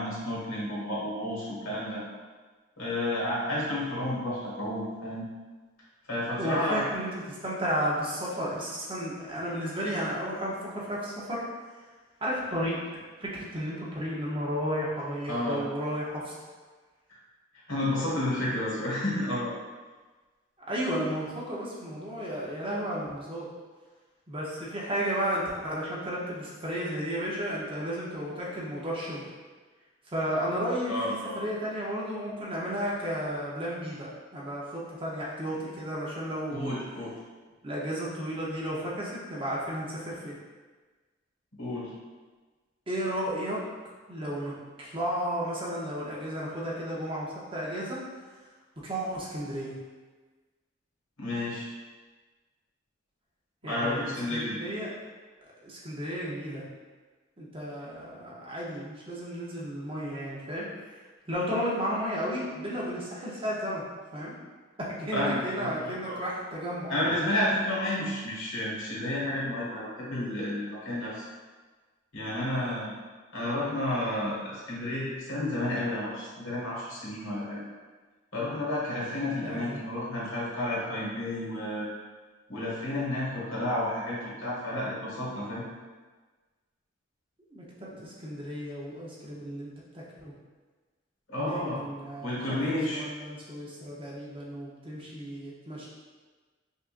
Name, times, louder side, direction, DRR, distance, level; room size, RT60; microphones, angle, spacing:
voice 1, 0.0-2.0 2.8-5.2 6.1-6.8 15.3-15.6 17.7-19.5 30.9-31.4 36.5-37.1 41.6-41.9 51.2-51.7 53.6-54.6 65.1-66.2 66.9-71.2 72.1-72.9 73.3-77.6 78.3-81.9 82.5-85.7 91.3-91.8 92.2-93.0, left 1 dB, 90° left, -6 dB, 1.5 m, -31 dB
voice 2, 6.4-11.4 12.2-12.8 13.2-16.3 20.7-23.5 24.3-29.2 30.1-36.7 37.6-40.3 42.9-43.6 44.1-44.5 44.8-48.0 48.8-49.7 53.6-54.9 55.6-56.6 57.4-63.8 64.1-64.3 64.8-66.9 79.4-79.8 87.5-90.3 91.4-92.6 92.9-95.9, equal, 25° right, -6 dB, 0.8 m, -33 dB
5.6 x 2.5 x 2.5 m, 1.4 s
head